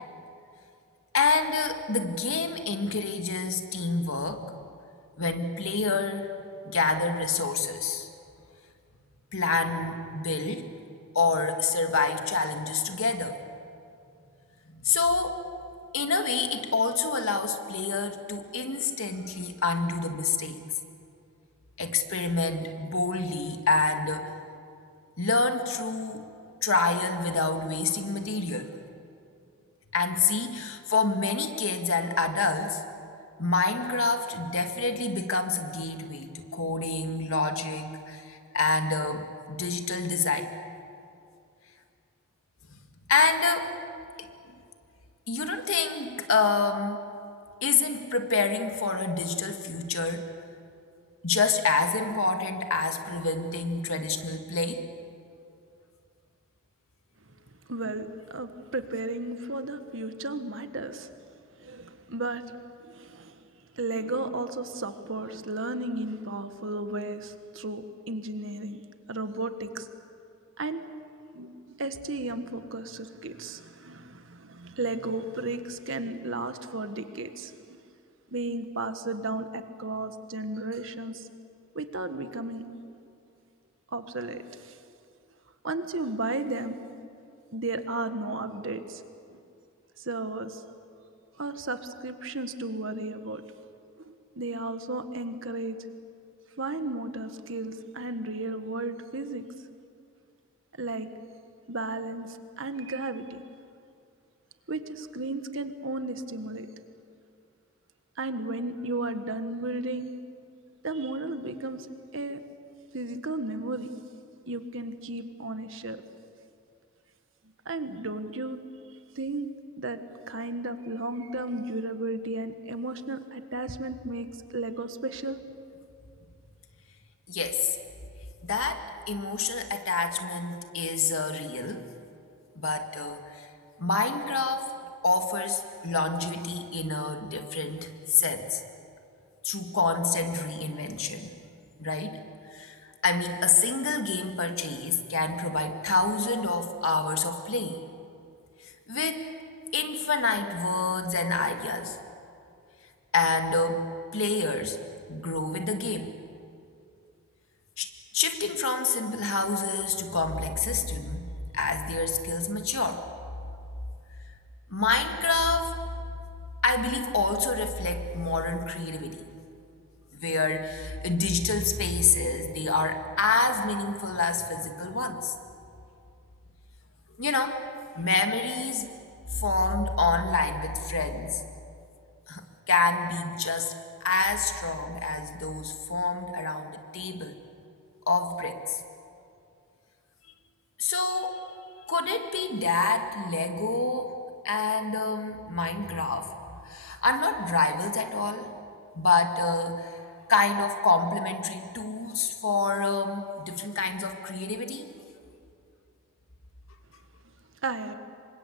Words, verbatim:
And uh, the game encourages teamwork when player gather resources, plan, build, or survive challenges together. So, in a way, it also allows player to instantly undo the mistakes, experiment boldly, and uh, learn through trial without wasting material. And see, for many kids and adults, Minecraft definitely becomes a gateway to coding, logic, and uh, digital design. And uh, you don't think, um, isn't preparing for a digital future just as important as preventing traditional play? Well, uh, preparing for the future matters, but Lego also supports learning in powerful ways through engineering, robotics, and S T M focused kits. Lego bricks can last for decades, being passed down across generations without becoming obsolete. Once you buy them, there are no updates, servers, or subscriptions to worry about. They also encourage fine motor skills and real world physics like balance and gravity, which screens can only stimulate. And when you are done building, the model becomes a physical memory you can keep on a shelf. And don't you think that kind of long term durability and emotional attachment makes Lego special? Yes, that emotional attachment is uh, real, but uh, Minecraft offers longevity in a different sense through constant reinvention, right? I mean, a single game purchase can provide thousands of hours of play with infinite worlds and ideas, and uh, players grow with the game. Shifting from simple houses to complex systems as their skills mature. Minecraft, I believe, also reflect modern creativity, where digital spaces they are as meaningful as physical ones. You know, memories formed online with friends can be just as strong as those formed around the table of bricks. So, could it be that Lego and um, Minecraft are not rivals at all, but uh, kind of complementary tools for um, different kinds of creativity? I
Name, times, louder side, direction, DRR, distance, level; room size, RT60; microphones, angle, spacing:
voice 1, 1.1-4.4 5.2-6.3 6.6-8.1 9.3-10.7 11.1-13.4 14.7-15.4 15.9-20.6 21.8-24.3 25.2-26.3 26.6-28.7 29.9-32.8 33.4-40.5 43.1-43.7 45.3-47.0 47.6-50.3 51.2-54.8 127.3-127.8 128.4-131.9 132.6-133.5 133.8-134.7 135.0-138.6 139.4-141.3 141.8-142.2 142.5-147.8 148.6-149.3 149.7-152.0 153.1-153.8 154.1-154.8 155.1-156.1 157.8-163.0 164.7-165.7 166.6-169.3 170.1-175.3 177.2-177.6 178.0-178.9 179.3-181.4 182.3-183.7 184.0-187.3 188.1-188.8 190.8-191.4 191.9-194.2 194.4-196.3 196.6-198.5 198.9-200.0 200.3-204.9, left 4 dB, 75° left, 7 dB, 2.1 m, -27 dB
voice 2, 57.7-61.1 61.6-62.5 62.8-63.4 63.7-68.8 69.1-69.9 70.6-70.8 71.3-77.8 78.3-81.3 81.7-82.6 83.9-84.8 85.6-86.8 87.5-89.0 89.3-89.4 90.0-90.6 91.4-93.4 94.0-95.8 96.6-99.4 100.8-101.1 101.7-103.4 104.7-106.7 108.2-110.1 110.8-111.9 112.1-112.4 112.9-113.9 114.4-116.0 117.6-118.6 119.1-119.5 119.8-120.0 120.3-125.4 207.6-207.9, right 2 dB, 65° right, 9 dB, 1.6 m, -34 dB
27.5 x 24.0 x 8.5 m, 2.5 s
head